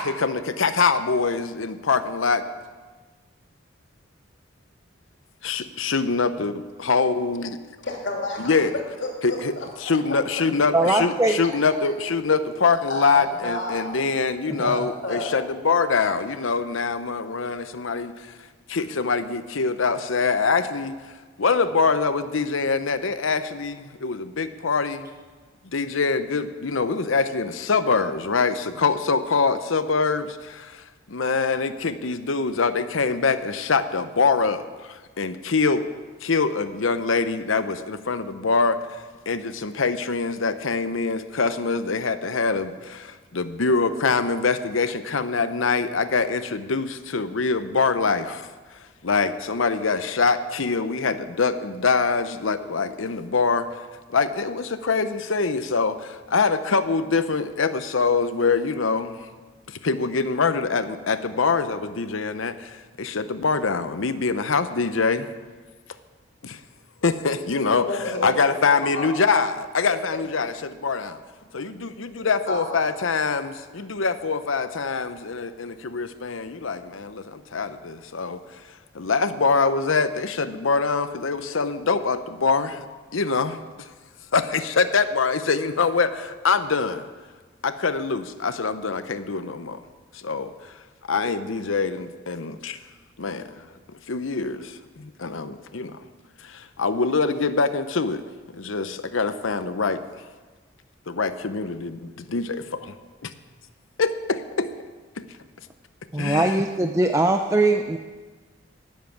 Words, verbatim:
Here come the Cowboys in the parking lot, sh shooting up the whole, yeah, shooting up, shooting up, shoot, shooting up the, shooting up the parking lot, and, and then you know they shut the bar down. You know, nine month run, and somebody kick, somebody get killed outside. Actually, one of the bars I was DJing at, they actually, it was a big party. D J, good, you know, we was actually in the suburbs, right? So-called so suburbs. Man, they kicked these dudes out. They came back and shot the bar up and killed killed a young lady that was in front of the bar, injured some patrons that came in, customers. They had to have a, the Bureau of Crime Investigation come that night. I got introduced to real bar life. Like somebody got shot, killed. We had to duck and dodge like, like in the bar. Like, it was a crazy scene. So I had a couple different episodes where, you know, people getting murdered at, at the bars I was DJing at. They shut the bar down. Me being a house D J, you know, I gotta find me a new job. I gotta find a new job. They shut the bar down. So you do you do that four or five times. You do that four or five times in a, in a career span. You like, man, listen, I'm tired of this. So the last bar I was at, they shut the bar down because they were selling dope out the bar. You know. They shut that bar. They said, you know what? I'm done. I cut it loose. I said, I'm done. I can't do it no more. So I ain't D J'd in, in man, a few years. And I'm, you know, I would love to get back into it. It's just, I gotta find the right, the right community to D J for. Well, I used to do all three.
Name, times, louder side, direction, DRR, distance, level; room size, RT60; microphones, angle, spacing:
voice 1, 0.0-2.4 5.4-7.6 8.4-8.7 9.2-9.3 9.8-18.3 18.7-21.0 21.4-25.1 25.7-35.9 36.2-39.0 39.3-48.5 49.0-53.8 54.1-59.2 59.7-65.3 66.4-66.6 67.0-67.9 68.2-71.2 71.5-78.4 78.9-82.9 83.1-83.9 84.3-87.1 87.6-89.8 90.1-90.5 91.1-92.8 93.2-93.6 94.1-96.0 96.4-98.2 98.5-100.0 101.1-103.0 103.2-103.3 104.0-104.7 105.2-105.3 106.2-106.6, left 4 dB, 85° left, 11 dB, 0.8 m, -24 dB
voice 2, 7.8-9.7 10.0-10.1 12.9-14.0 14.6-15.4 67.7-68.4 69.0-69.1 72.2-72.8, left 2 dB, 65° left, 0 dB, 3.0 m, -31 dB
voice 3, 10.7-11.3 14.6-14.7 106.1-108.0, right 2 dB, 15° right, 4 dB, 0.5 m, -21 dB
18.0 x 7.6 x 7.1 m, 1.4 s
head